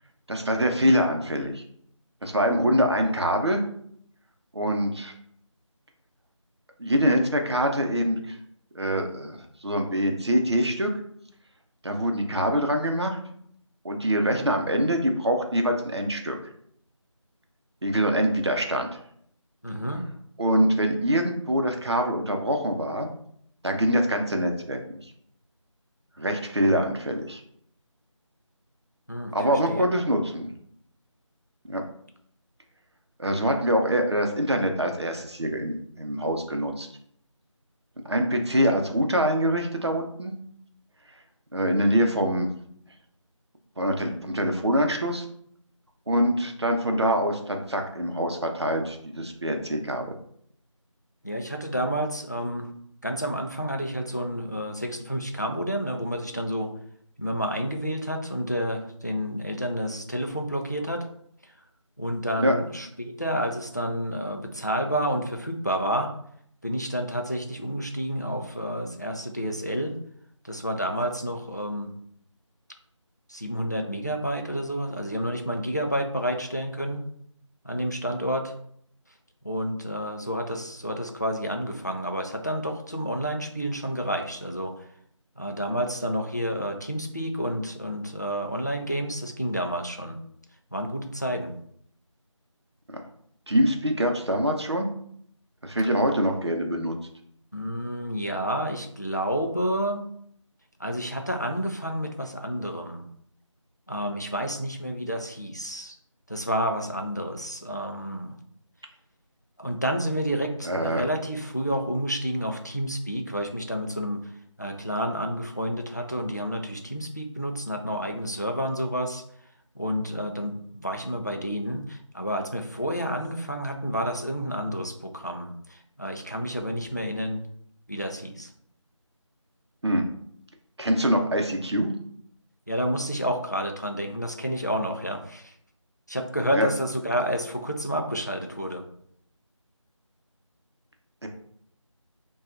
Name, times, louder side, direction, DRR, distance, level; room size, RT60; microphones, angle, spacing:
voice 1, 0.3-1.6 2.2-3.6 4.5-5.1 6.8-8.4 8.7-10.9 11.8-13.2 13.8-16.4 17.8-19.0 20.4-23.1 23.6-25.0 26.2-27.4 29.3-30.4 31.7-31.8 33.2-36.9 38.1-40.3 41.5-42.5 43.8-45.2 46.1-50.1 62.4-62.6 93.5-94.9 95.6-96.9 110.6-111.1 129.8-130.0 130.8-131.9 136.5-136.7 141.2-141.3, equal, 55° right, 4 dB, 0.7 m, -24 dB
voice 2, 19.6-20.1 29.1-29.9 51.2-52.7 53.0-56.7 57.2-61.1 62.0-66.1 66.6-70.0 70.4-71.9 73.3-77.0 77.6-78.5 79.4-84.7 85.4-90.2 90.7-91.6 97.5-100.1 100.8-103.0 103.9-106.0 106.3-108.4 109.6-114.2 114.6-119.2 119.8-127.4 127.9-128.5 132.7-135.5 136.1-138.8, equal, 35° left, 4 dB, 0.4 m, -30 dB
5.8 x 2.3 x 2.5 m, 0.67 s
figure-of-eight pair, 180°, 17 cm